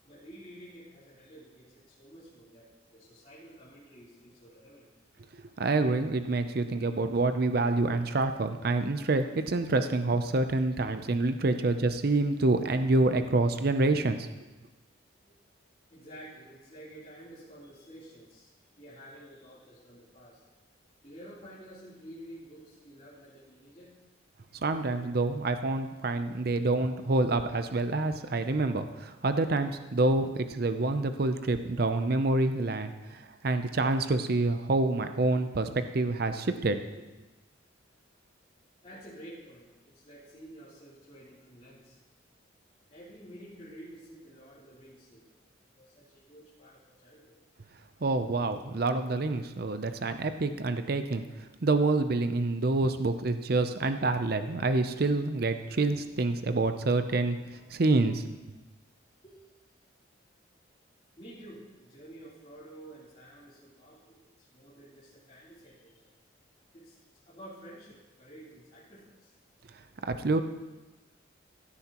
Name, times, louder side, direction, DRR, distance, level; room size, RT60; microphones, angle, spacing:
voice 1, 0.0-2.7 2.9-4.9 15.2-15.3 15.9-20.4 21.0-23.9 38.8-42.0 42.9-45.3 45.8-47.3 57.5-58.2 59.2-59.4 61.2-66.1 66.7-67.0 67.3-69.3, right 1 dB, 30° left, -10 dB, 3.5 m, -50 dB
voice 2, 5.6-14.3 24.6-36.8 48.0-51.2 51.6-57.4 57.7-58.2 70.0-70.4, right 2 dB, 50° right, 9 dB, 0.6 m, -27 dB
16.0 x 9.7 x 3.0 m, 1.1 s
head